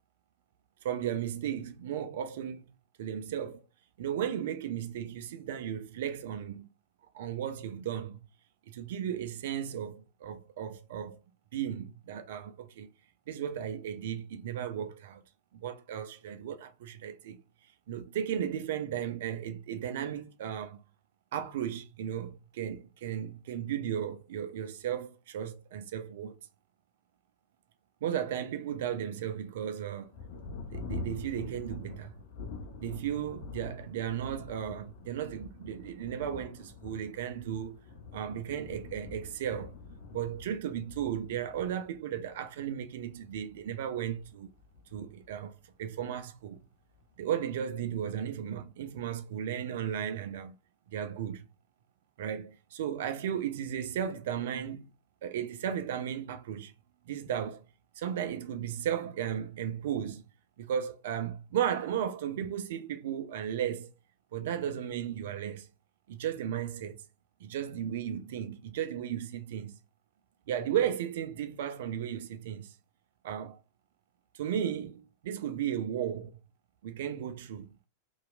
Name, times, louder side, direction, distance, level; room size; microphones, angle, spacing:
voice 1, 0.8-2.7 3.0-3.6 4.0-6.7 7.1-8.2 8.7-11.2 11.5-12.9 13.3-15.2 15.5-17.4 17.9-20.8 21.3-26.4 28.0-30.1 30.7-32.1 32.8-37.8 38.1-39.7 40.1-44.5 44.9-46.6 47.2-50.6 50.9-51.5 52.2-54.9 55.2-56.7 57.1-57.6 58.0-60.2 60.6-63.9 64.3-65.7 66.1-67.0 67.4-69.7 70.5-72.7 73.2-73.6 74.3-76.4 76.8-77.7, right 9 dB, 55° right, 0.3 m, -35 dB
Thunder, 30.1-46.2 47.0-47.1 47.6-48.0, left 3 dB, 50° left, 0.5 m, -46 dB
2.9 x 2.2 x 2.4 m
figure-of-eight pair, 90°, 0 cm